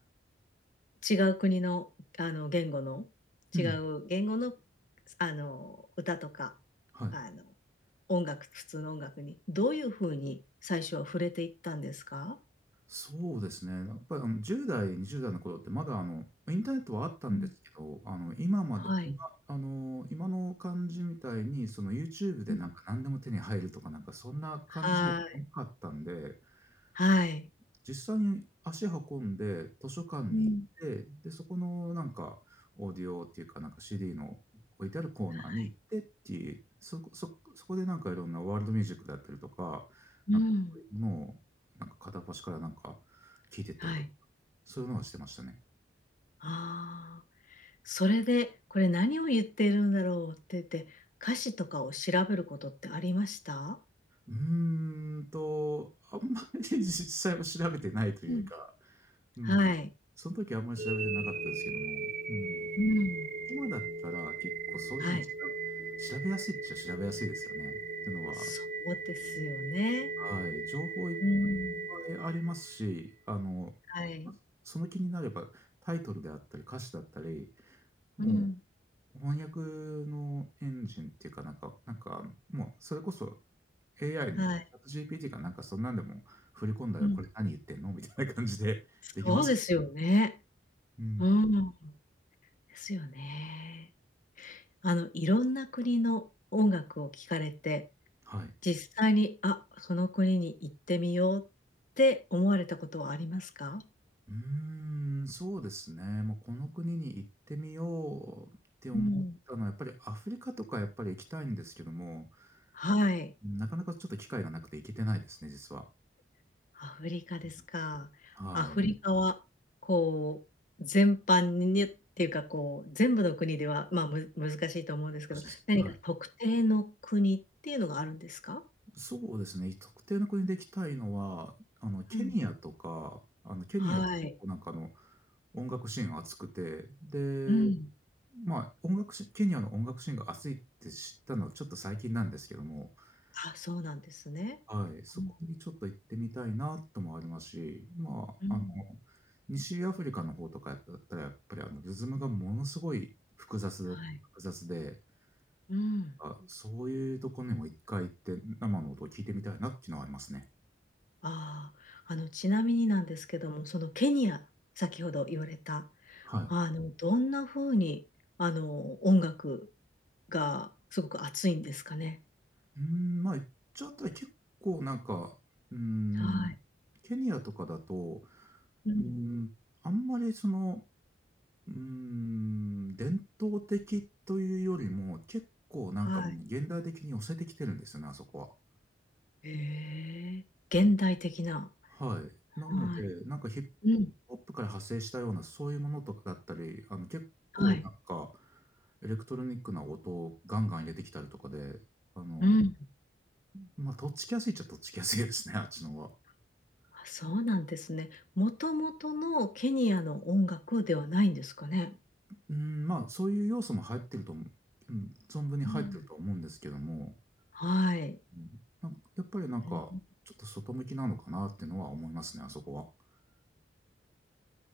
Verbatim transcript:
違う国の、あの、言語の違うん。う言語の、あの、歌とか、はい。あの、音楽普通の音楽に、どういう風に最初は触れていったんですか？そうですね。やっぱりあのじゅうだい、にじゅうだいの頃ってまだあの、インターネットはあったんでうん。すけど、あの、今まで今はい。あの、今の感じみたいに、その YouTube でうん。なんか何でも手に入るとかなんかそんな感じではい。なかったんで、はい。実際に足運んで図書館に行っうん。て、で、そこのなんかオーディオっていうかなんか シーディー の置いてあるコーナーにはい。行ってっていう、そこそそこでなんかいろんなワールドミュージックだったりとか、なんかそううん。いうのをなんか片っ端からなんか聞いてったりとか、はい。そういうのはしてましたね。ああ。それで、これ何を言っているんだろうって言って、歌詞とかを調べることってありました？うーんと、あんまり実際は調べてないとうん。いうか、うん、はい。その時はあんまり調べてなかったですけども、うん。うん。今だったら結構そういうのをしはい。ら調べやすいっちゃ調べやすいですよね。ってのは、そうですよね。はい、情報いっうん。ぱいありますし、あの、ま、はい。その気になればタイトルであったり歌詞だったり、もうん。う翻訳のエンジンっていうかなんかなんか、もうそれこそ エーアイ に はい。ChatGPT かなんかそんなんでも振り込んだらこうん。れ何言ってんのみたいな感じでできますよ。そうですよね。うん。うん。ですよね。あの、いろんな国の音楽を聴かれて、はい。実際に、あ、その国に行ってみようって思われたことはありますか？うーん、そうですね。もうこの国に行ってみようって思っうん。たのはやっぱりアフリカとかやっぱり行きたいんですけども、はい。なかなかちょっと機会がなくて行けてないですね、実は。アフリカですか。アはい。フリカは、こう、全般にねっていうか、こう、全部の国では、まあ、む難しいと思うんですけど、何かはい。特定の国っていうのがあるんですか？そうですね、特定の国で行きたいのは、あの、ケうん。ニアとか、あの、ケニアって結はい。構なんかあの、音楽シーンが熱くて、で、うん。まあ、音楽シケニアの音楽シーンが熱いって知ったのはちょっと最近なんですけども、あ、そうなんですね。はい、そこうん。にちょっと行ってみたいなともありますし、まあ、あの、うん。西アフリカの方とかやったらやっぱりあのリズムがものすごい複雑ではい。複雑で、うん。あ、そういうとこにも一回行って生の音を聞いてみたいなっていうのはありますね。ああ、あの、ちなみになんですけども、そのケニア、先ほど言われた、はい。あの、どんな風に、あの、音楽がすごく熱いんですかね？うーん、まあ、言っちゃったら結構なんか、うーん、はい。ケニアとかだと、うーうん。ん、あんまりその、うーん、伝統的というよりも、結構なんかもはい。う現代的に寄せてきてるんですよね、あそこは。へえ、現代的な。はい。なのはい。で、なんかヒップうん。ホップから派生したようなそういうものとかだったり、あの結構なはい。んかエレクトロニックな音をガンガン入れてきたりとかで、あの、うん。ま、とっつきやすいっちゃとっつきやすいですね、あっちのは。あ、そうなんですね。もともとのケニアの音楽ではないんですかね？うーん、まあ、そういう要素も入ってると思ううん、存分に入ってるうん。とは思うんですけども、はい。うん、なんやっぱりなんか、うん。ちょっと外向きなのかなっていうのは思いますね、あそこは。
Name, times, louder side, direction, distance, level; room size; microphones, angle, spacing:
voice 1, 1.0-1.8 2.2-3.0 3.6-4.5 5.2-5.8 6.1-6.5 7.1-7.4 8.1-12.4 17.3-17.5 18.9-19.1 22.5-22.6 24.8-25.4 26.9-27.5 30.3-30.7 40.3-40.8 43.8-44.1 46.4-47.2 47.8-50.8 51.2-53.8 58.3-58.5 59.4-59.9 62.8-63.3 65.0-65.3 68.4-70.1 71.2-71.9 73.9-74.4 78.2-78.6 84.4-84.6 87.0-87.2 89.2-90.3 91.2-91.9 92.7-93.9 94.4-96.2 96.5-97.8 98.6-101.4 102.0-103.8 108.9-109.4 112.7-113.3 116.8-118.1 118.5-119.4 119.8-120.4 120.8-121.9 122.2-128.6 132.1-132.3 133.8-134.3 137.5-137.9 143.3-144.6 145.2-145.3 148.4-148.8 153.9-154.2 155.7-156.1 161.2-164.4 164.8-166.2 166.5-168.0 168.4-169.6 170.3-172.2 176.2-176.5 178.8-179.2 186.0-186.4 189.4-190.4 190.7-191.7 192.7-193.0 193.8-194.1 197.5-197.8 202.4-202.7 206.9-211.9 215.6-216.0 217.5-218.2 219.7-220.0, left 1 dB, 45° left, 1.4 m, -30 dB
voice 2, 12.9-17.5 17.7-26.3 27.8-30.5 30.8-34.4 34.8-40.4 40.9-41.4 41.8-43.9 44.7-45.5 54.3-58.7 59.4-59.7 60.2-62.7 63.5-65.5 66.0-68.5 70.2-71.2 71.9-73.7 74.6-77.8 78.2-78.5 79.1-83.3 84.0-84.5 84.9-88.8 89.1-89.5 91.0-91.4 98.3-98.5 104.3-108.6 108.8-109.2 109.5-112.6 113.4-115.8 118.4-118.8 125.3-125.9 128.9-131.5 131.8-133.2 133.4-134.0 134.4-135.2 135.5-137.7 138.3-143.1 144.7-148.8 149.5-153.1 153.5-154.0 154.3-155.0 156.2-160.4 166.2-166.5 172.8-173.4 173.7-174.3 174.6-175.3 175.7-176.5 177.0-178.6 179.0-179.5 179.8-180.8 181.7-185.4 185.7-188.5 191.9-193.6 194.5-197.2 197.6-197.8 198.1-198.6 199.0-201.8 202.2-202.6 203.5-206.1 212.5-214.5 214.9-217.1 218.3-218.5 218.8-219.9 220.3-222.9, equal, 15° right, 2.4 m, -37 dB
sound 1, 60.8-72.8, right 4 dB, 45° right, 1.0 m, -38 dB
12.5 x 9.8 x 2.6 m
head